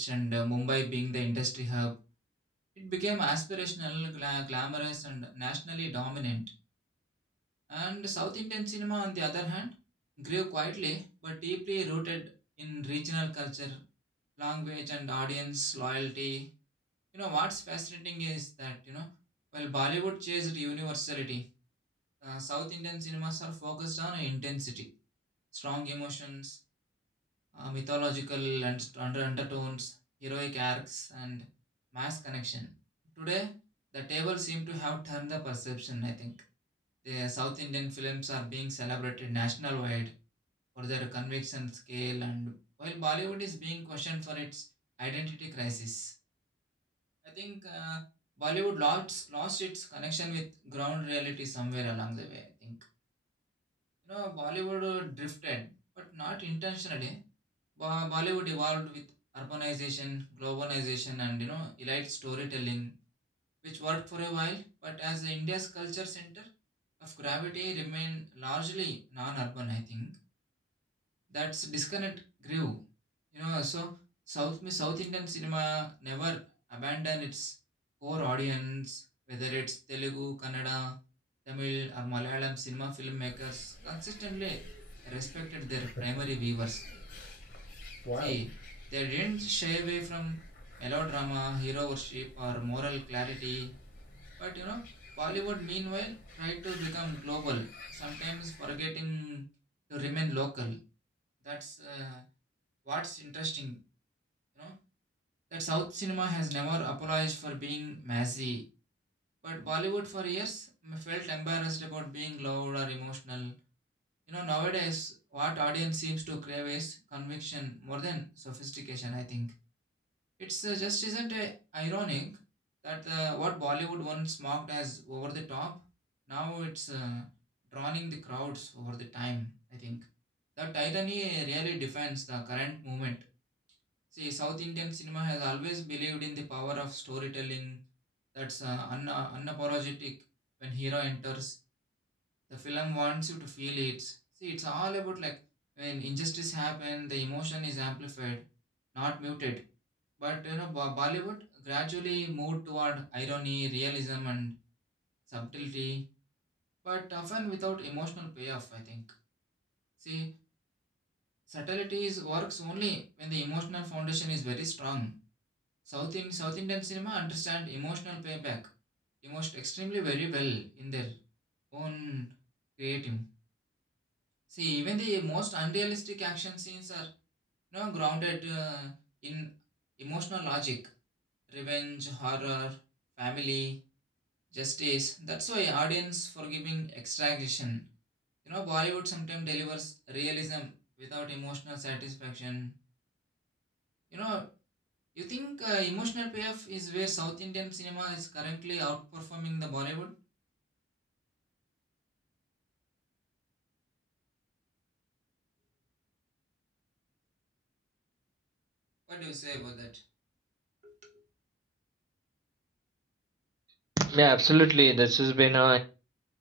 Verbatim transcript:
and uh, Mumbai being the industry hub, it became aspirational, gla- glamorous, and nationally dominant. And South Indian cinema, on the other hand, grew quietly but deeply rooted in regional culture, language, and audience loyalty. You know what's fascinating is that you know while Bollywood chased universality, uh, South Indian cinemas are focused on intensity, strong emotions, uh, mythological and st- under undertones, heroic arcs, and mass connection. Today, the table seem to have turned the perception. I think the South Indian films are being celebrated nationwide for their conviction scale, and while Bollywood is being questioned for its identity crisis. I think uh, Bollywood lost lost its connection with ground reality somewhere along the way. I think you know Bollywood uh, drifted, but not intentionally. Bo- Bollywood evolved with urbanization, globalization, and you know elite storytelling, which worked for a while. But as India's culture center of gravity remained largely non-urban, I think that's disconnect grew. You know, so South South Indian cinema never abandoned its core audience, whether it's Telugu, Kannada, Tamil, or Malayalam cinema filmmakers consistently respected their primary viewers. Wow. See, they didn't shy away from melodrama, hero worship, or moral clarity. But you know, Bollywood meanwhile tried to become global, sometimes forgetting to remain local. That's uh, what's interesting, you know, that South cinema has never apologized for being messy, but Bollywood for years felt embarrassed about being loud or emotional. You know, nowadays, what audience seems to crave is conviction more than sophistication, I think. It's uh, just isn't it ironic that uh, what Bollywood once mocked as over the top, now it's uh, drawing the crowds over the time, I think. That irony really defines the current movement. See, South Indian cinema has always believed in the power of storytelling that's uh, un- unapologetic when hero enters. The film wants you to feel it. See, it's all about like when injustice happen, the emotion is amplified, not muted. But you know, Bo- Bollywood gradually moved toward irony, realism, and subtlety, but often without emotional payoff. I think. See, subtlety works only when the emotional foundation is very strong. South in South Indian cinema understand emotional payback, emotion extremely very well in their own creative. See, even the most unrealistic action scenes are you know grounded uh, in emotional logic, revenge, horror, family, justice. That's why audience forgiving extraction. You know, Bollywood sometimes delivers realism without emotional satisfaction. You know, you think uh, emotional payoff is where South Indian cinema is currently outperforming the Bollywood? What do you say about that? Yeah, absolutely. This has been a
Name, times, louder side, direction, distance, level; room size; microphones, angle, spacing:
voice 1, 0.0-1.9 2.8-6.5 7.7-9.7 10.2-12.3 12.6-13.8 14.4-16.5 17.1-19.1 19.5-21.5 22.2-24.9 25.5-26.6 27.5-29.9 30.2-31.4 31.9-32.7 33.2-33.5 33.9-36.3 37.0-40.1 40.8-44.7 45.0-46.1 47.2-48.0 48.4-52.7 54.1-57.2 57.8-59.0 59.3-62.9 63.6-66.5 67.0-70.2 71.3-72.8 73.3-73.9 74.3-76.4 76.7-77.5 78.0-79.0 79.3-81.0 81.5-84.6 85.0-86.8 88.1-88.5 88.9-90.4 90.8-93.7 94.4-94.8 95.2-99.4 99.9-100.8 101.4-102.2 102.9-103.8 104.6-104.8 105.5-108.6 109.4-113.5 114.3-119.5 120.4-122.3 122.8-125.8 126.3-127.2 127.7-130.0 130.6-133.2 134.1-137.8 138.3-140.2 140.6-141.6 142.5-144.1 144.4-145.4 145.8-148.4 148.9-149.6 150.2-154.5 155.3-156.0 156.8-159.0 160.0-160.3 161.5-165.1 165.9-168.6 169.2-171.1 171.7-172.3 172.8-173.2 174.5-177.1 177.7-178.9 179.2-179.5 180.0-180.8 181.5-182.8 183.2-183.8 184.5-187.8 188.5-190.7 191.0-192.7 194.1-194.5 195.2-200.1 209.1-210.0 210.8-210.9, right 2 dB, 45° right, 1.0 m, -35 dB
sound 1, 83.2-98.8, left 1 dB, 50° left, 0.9 m, -47 dB
voice 2, 214.0-215.8, right 3 dB, 20° right, 0.4 m, -22 dB
4.7 x 2.3 x 2.9 m
head